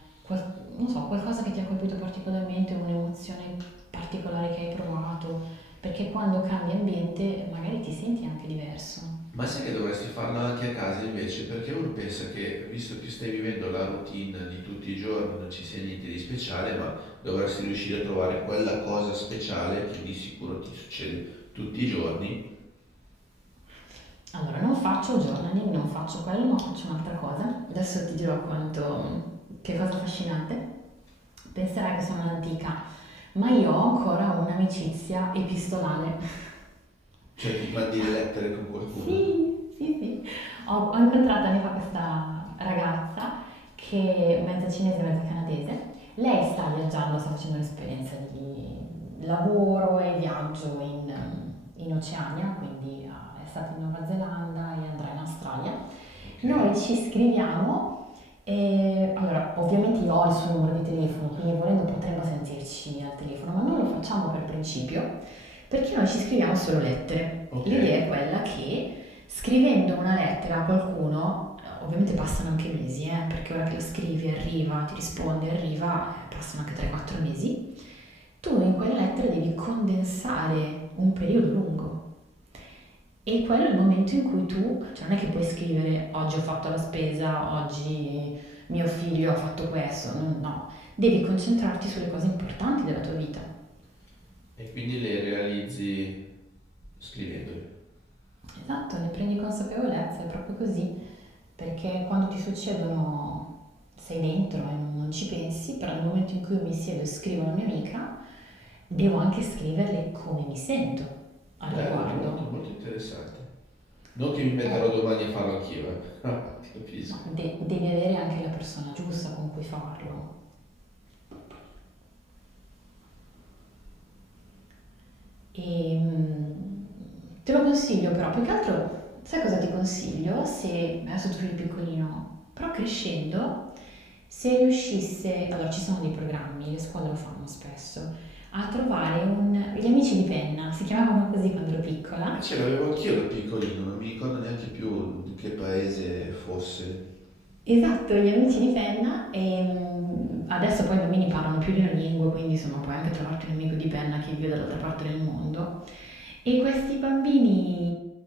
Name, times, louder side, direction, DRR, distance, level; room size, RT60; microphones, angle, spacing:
voice 1, 0.7-3.6 3.9-9.1 23.7-24.0 24.3-29.2 29.6-30.7 31.6-36.6 37.4-38.2 39.0-39.5 39.8-45.9 46.2-58.0 58.5-67.3 67.6-78.2 78.4-81.9 82.5-82.8 83.3-93.5 98.5-101.1 101.6-103.4 104.1-108.1 108.5-108.6 108.9-111.1 111.6-112.4 114.6-114.8 117.1-120.3 121.3-121.6 125.5-126.9 127.5-129.0 129.2-132.2 132.6-134.0 134.3-142.8 147.7-157.9, right 1 dB, 35° right, -1 dB, 0.4 m, -27 dB
voice 2, 9.3-22.4 37.4-39.2 56.2-56.7 67.5-67.9 94.6-96.2 97.0-97.6 111.6-113.3 114.1-116.5 116.7-117.1 142.3-147.0, left 1 dB, 20° left, -7 dB, 0.8 m, -31 dB
2.6 x 2.3 x 2.7 m, 0.98 s
head